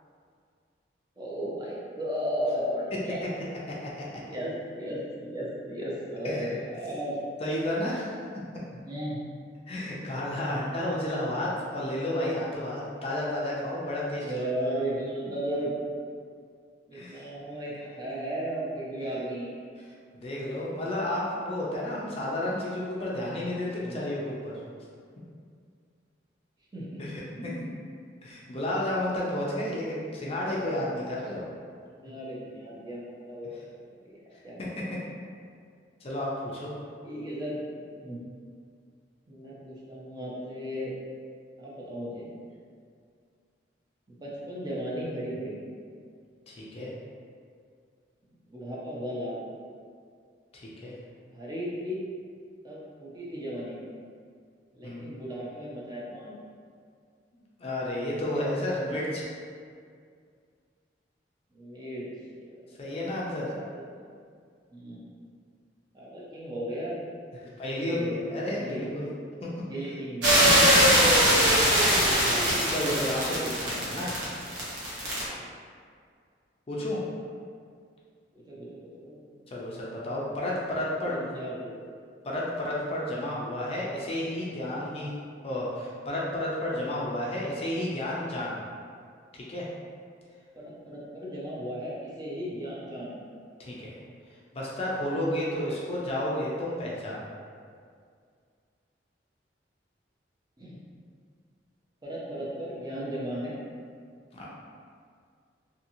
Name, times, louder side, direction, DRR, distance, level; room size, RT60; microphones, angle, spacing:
voice 1, 1.2-3.2 4.2-7.2 8.8-9.2 14.2-15.7 16.9-19.6 23.8-24.1 26.7-27.1 27.3-27.8 31.9-33.6 34.0-34.6 37.0-37.6 38.0-38.3 39.3-40.9 41.6-42.3 44.1-45.5 48.5-49.4 51.3-52.1 52.6-53.8 54.7-56.3 61.5-62.1 62.4-63.0 63.4-63.7 64.0-64.1 64.7-65.1 65.9-67.0 67.6-68.9 69.6-70.4 78.5-79.4 81.0-81.9 90.6-93.1 95.9-96.0 100.6-100.8 102.0-103.6, equal, 25° right, -6 dB, 0.5 m, -35 dB
voice 2, 6.2-6.6 7.4-8.2 9.7-14.5 16.9-17.3 19.8-24.5 27.0-27.6 28.2-31.5 33.5-33.6 34.6-35.0 36.0-36.7 46.5-46.9 50.5-51.0 54.8-55.2 57.3-59.3 62.8-63.5 67.6-69.1 69.4-69.5 70.4-70.8 71.9-72.2 72.6-74.1 76.7-77.0 79.5-81.2 82.2-85.1 85.4-88.6 89.3-89.7 93.6-94.0 94.5-97.2 104.3-104.5, left 1 dB, 35° left, -5 dB, 0.4 m, -32 dB
sound 1, 70.2-75.2, equal, 70° right, 0.9 m, -21 dB
2.8 x 2.7 x 2.6 m, 2.2 s
head